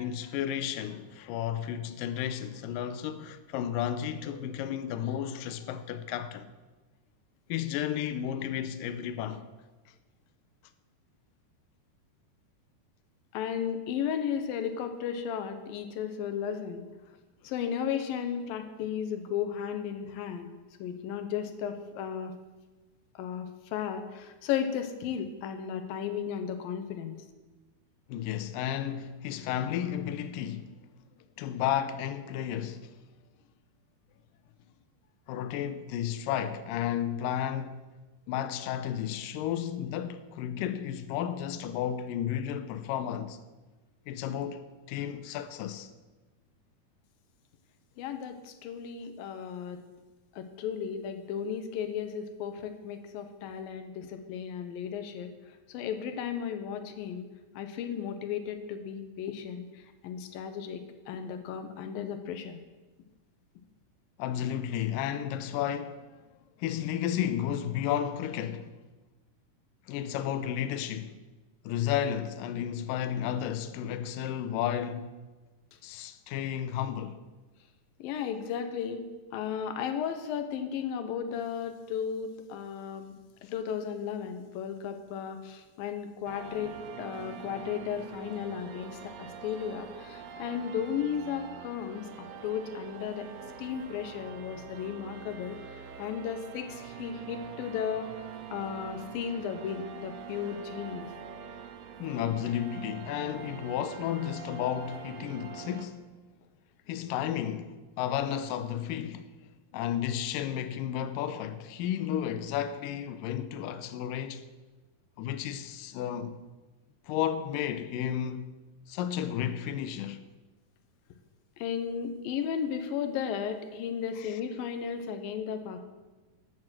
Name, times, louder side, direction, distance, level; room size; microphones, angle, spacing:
voice 1, 0.0-6.5 7.5-9.5 28.1-30.7 31.4-33.0 35.3-37.8 38.3-43.4 44.1-45.9 64.2-66.1 66.6-68.7 69.9-71.2 71.6-75.2 75.8-77.2 102.0-106.0 106.9-109.3 109.7-114.5 115.2-116.4 117.1-118.5 118.9-120.2 124.2-124.4, left 10 dB, 90° left, 1.9 m, -33 dB
voice 2, 13.3-16.9 17.4-20.5 20.8-22.3 23.2-27.2 48.0-49.8 50.4-55.3 55.7-57.3 57.5-59.7 60.0-62.6 78.0-79.1 79.3-83.2 83.5-93.3 93.6-95.6 96.0-98.1 98.5-101.1 121.6-125.8, left 8 dB, 70° left, 2.5 m, -34 dB
sound 1, 86.3-105.9, right 7 dB, 80° right, 2.8 m, -45 dB
13.5 x 9.0 x 6.2 m
omnidirectional pair, 4.7 m